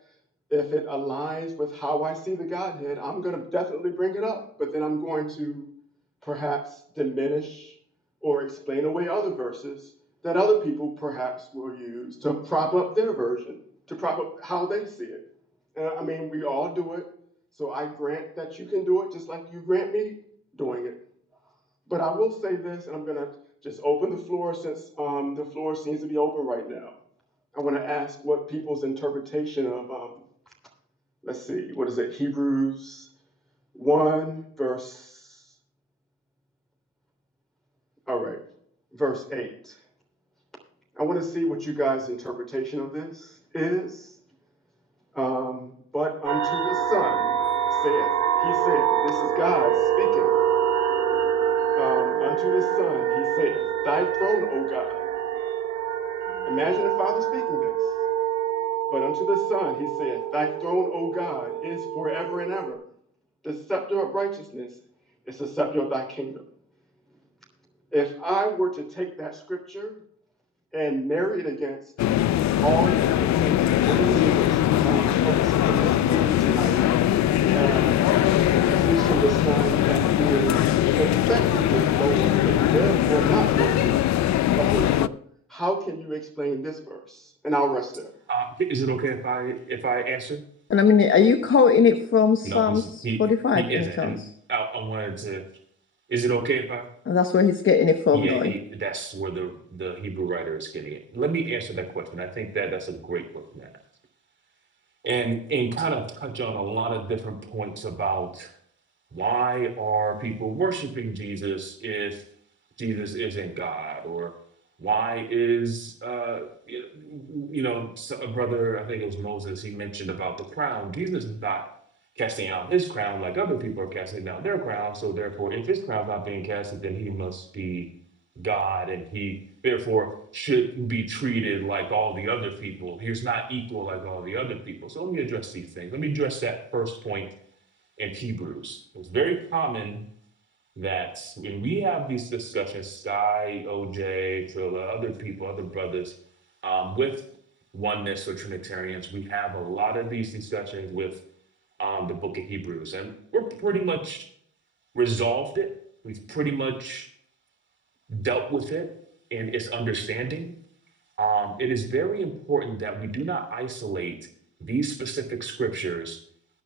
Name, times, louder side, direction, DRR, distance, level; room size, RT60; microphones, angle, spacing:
voice 1, 0.5-5.6 6.2-7.7 8.2-9.9 10.2-13.6 13.9-15.2 15.7-17.0 17.6-20.1 20.5-20.9 21.9-23.3 23.6-26.9 27.5-30.1 31.2-33.1 33.7-35.4 38.1-38.4 38.9-39.8 40.9-44.1 45.1-47.4 47.8-48.1 48.4-50.4 51.7-55.0 56.4-57.7 58.9-62.8 63.4-64.7 65.3-66.4 67.9-70.0 70.7-71.8 72.6-76.8 77.5-78.0 78.6-80.6 81.0-84.0 84.5-85.1 85.5-88.1, right 1 dB, ahead, -3 dB, 3.1 m, -28 dB
sound 1, 46.3-62.7, right 10 dB, 75° right, 1.2 m, -25 dB
sound 2, 72.0-85.1, left 12 dB, 65° left, 0.6 m, -21 dB
voice 2, 88.3-90.4 92.4-93.2 93.5-94.2 94.5-95.4 96.1-96.9 98.1-103.7 105.0-108.5 109.1-112.2 112.8-114.3 114.8-121.7 122.2-127.8 128.4-129.3 129.6-130.1 130.3-137.3 138.0-140.0 140.8-146.1 146.6-147.2 147.7-151.1 151.8-154.3 154.9-155.7 156.0-157.1 158.1-158.9 159.3-160.5 161.2-164.1 164.6-166.2, right 5 dB, 40° right, 5 dB, 3.1 m, -28 dB
voice 3, 90.7-94.1 97.1-98.5, left 6 dB, 40° left, 7 dB, 1.0 m, -20 dB
21.5 x 9.2 x 2.3 m, 0.64 s
cardioid pair, 90°, 30 cm